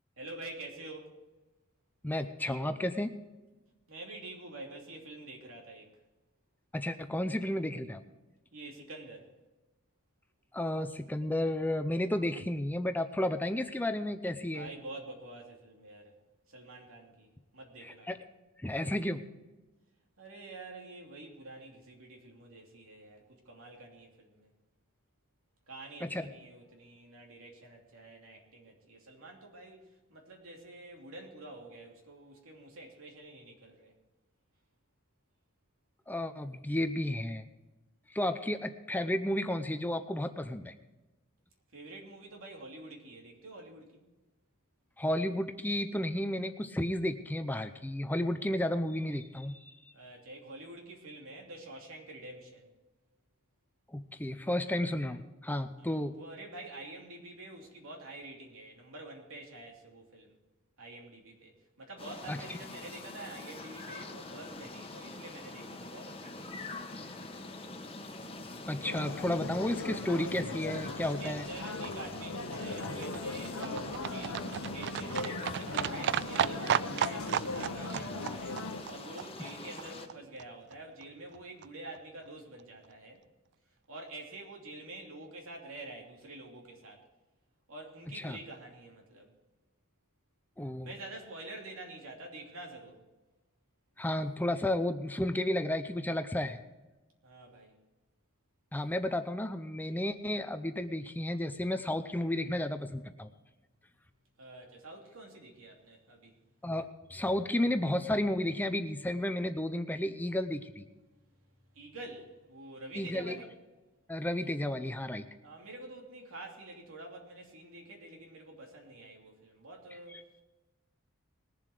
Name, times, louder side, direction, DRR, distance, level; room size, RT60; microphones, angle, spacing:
voice 1, 0.2-1.1 3.9-5.9 8.5-9.3 14.5-16.2 16.5-18.1 20.2-24.5 25.7-34.0 41.7-44.1 49.9-52.7 55.8-60.4 60.8-66.7 70.8-83.2 83.9-87.0 87.7-89.3 90.8-93.0 97.2-97.7 104.4-106.4 111.2-111.3 111.7-113.5 115.4-120.2, right 2 dB, 75° right, 0 dB, 2.9 m, -47 dB
voice 2, 2.0-3.1 6.7-8.0 10.5-14.7 17.8-18.2 18.6-19.2 26.1-26.3 36.1-37.5 38.1-40.7 45.0-49.9 53.9-56.1 62.3-62.4 68.7-71.4 88.1-88.4 90.6-90.9 94.0-96.6 98.7-103.3 106.6-106.8 107.1-110.9 113.0-113.4 114.1-115.3 120.1-120.2, left 1 dB, 10° left, 8 dB, 0.6 m, -32 dB
sound 1, 62.0-80.1, left 2 dB, 25° left, 1.3 m, -45 dB
sound 2, 68.8-78.8, left 2 dB, 90° left, 1.0 m, -39 dB
Livestock farm animals working animals, 71.9-80.1 80.4-80.5 80.7-80.8 81.0-81.1 81.3-81.4 81.6-81.7 82.0-82.1 82.3-82.4 82.6-82.7, right 9 dB, 55° right, 0.3 m, -35 dB
20.5 x 7.3 x 4.9 m, 1.1 s
head